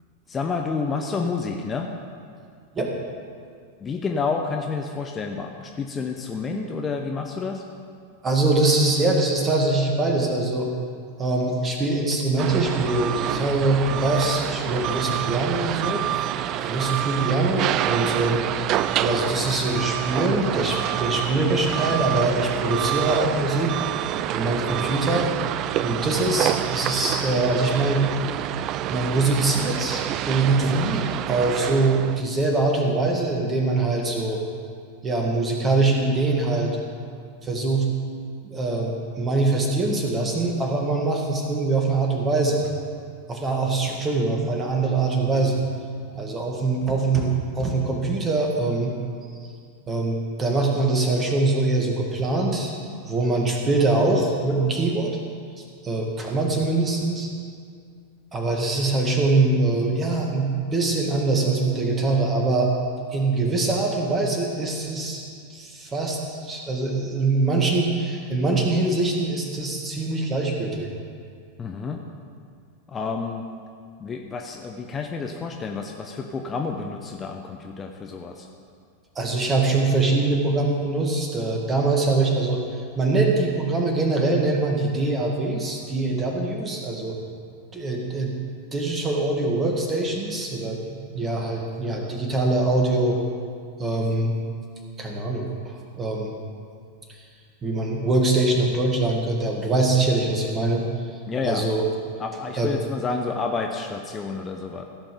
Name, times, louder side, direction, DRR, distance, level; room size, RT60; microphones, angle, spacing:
voice 1, 0.3-1.9 3.8-7.6 71.6-72.0 72.9-73.5 74.0-78.5 101.3-101.6 102.2-104.8, left 4 dB, 20° left, 3 dB, 0.8 m, -29 dB
voice 2, 8.2-10.7 11.2-16.2 16.5-18.5 19.0-23.8 24.3-25.3 25.8-28.1 28.9-34.4 35.0-36.8 37.4-37.9 38.4-42.7 43.3-45.6 46.1-49.0 49.9-52.7 53.1-55.2 55.6-57.3 58.3-62.7 63.1-65.2 65.5-70.9 79.2-87.2 87.7-88.3 88.7-93.2 93.8-94.4 95.0-96.4 97.1-97.2 97.6-100.9 101.5-101.8 102.6-102.7, right 2 dB, 20° right, 1 dB, 2.0 m, -23 dB
sound 1, 12.4-32.2, right 12 dB, 35° right, 0.3 m, -27 dB
15.0 x 5.7 x 7.0 m, 2.2 s
figure-of-eight pair, 90°, 0 cm